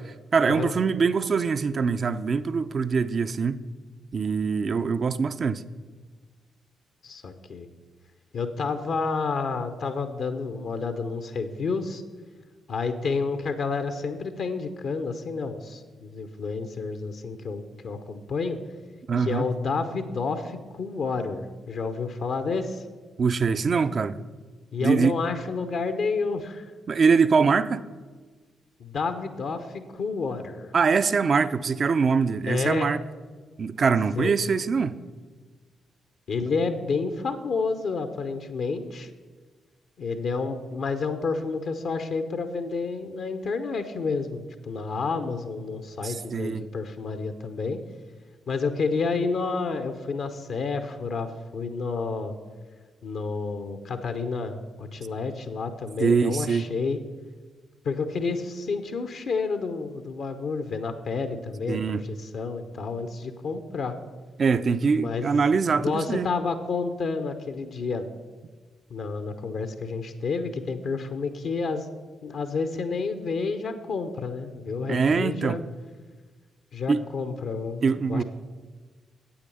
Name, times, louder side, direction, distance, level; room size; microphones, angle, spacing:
voice 1, 0.3-3.6 4.1-5.6 19.1-19.5 23.2-24.3 24.8-25.1 26.9-27.8 30.7-33.0 33.6-35.0 46.0-46.6 56.0-56.6 61.7-62.0 64.4-66.3 74.9-75.6 76.9-77.0 77.8-78.2, right 5 dB, 50° right, 0.4 m, -23 dB
voice 2, 7.0-7.7 8.3-12.0 12.7-18.6 19.2-22.8 24.7-26.7 28.8-30.7 32.5-32.9 34.2-34.3 36.3-39.1 40.0-47.8 48.5-52.4 53.0-57.0 57.8-63.9 65.0-65.3 65.7-68.1 68.9-71.9 72.2-75.6 76.7-77.8 78.1-78.2, left 4 dB, 60° left, 0.7 m, -30 dB
8.7 x 8.2 x 5.4 m
hypercardioid pair, 40°, 0 cm